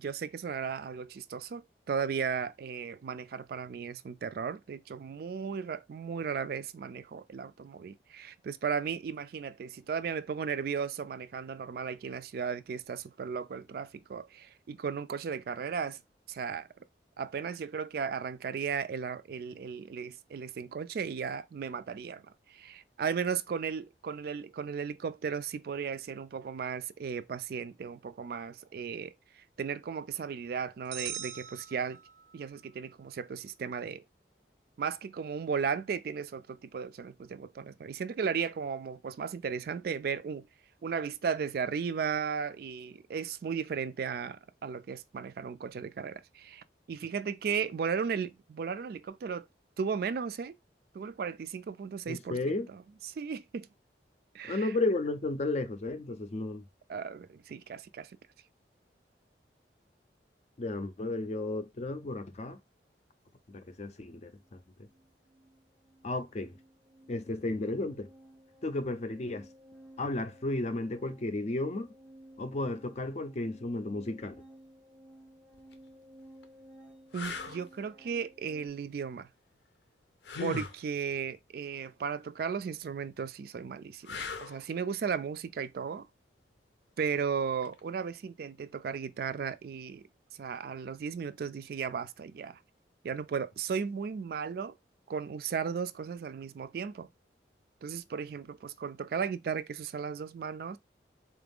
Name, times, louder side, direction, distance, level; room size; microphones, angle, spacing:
voice 1, 0.0-16.0 16.3-16.7 17.2-32.0 32.3-34.0 34.8-40.5 40.8-49.5 49.8-50.5 50.9-53.7 54.3-54.7 56.9-58.2 77.1-79.3 80.4-86.1 87.0-90.1 90.4-92.6 93.0-94.7 95.1-97.1 97.8-100.8, right 6 dB, 55° right, 0.3 m, -35 dB
sound 1, 30.9-32.5, right 9 dB, 90° right, 0.6 m, -41 dB
voice 2, 52.1-52.7 54.4-56.6 60.6-62.6 63.5-64.6 66.0-66.5 67.1-68.1 68.6-69.5 70.0-71.9 72.4-74.3, left 2 dB, 40° left, 0.4 m, -33 dB
sound 2, 63.9-64.0 64.3-78.7, right 1 dB, 5° right, 0.6 m, -56 dB
sound 3, 75.5-75.7 76.4-76.5 77.1-77.6 80.2-80.8 84.0-84.7 87.6-87.8, left 4 dB, 80° left, 0.7 m, -38 dB
3.9 x 2.4 x 3.4 m
head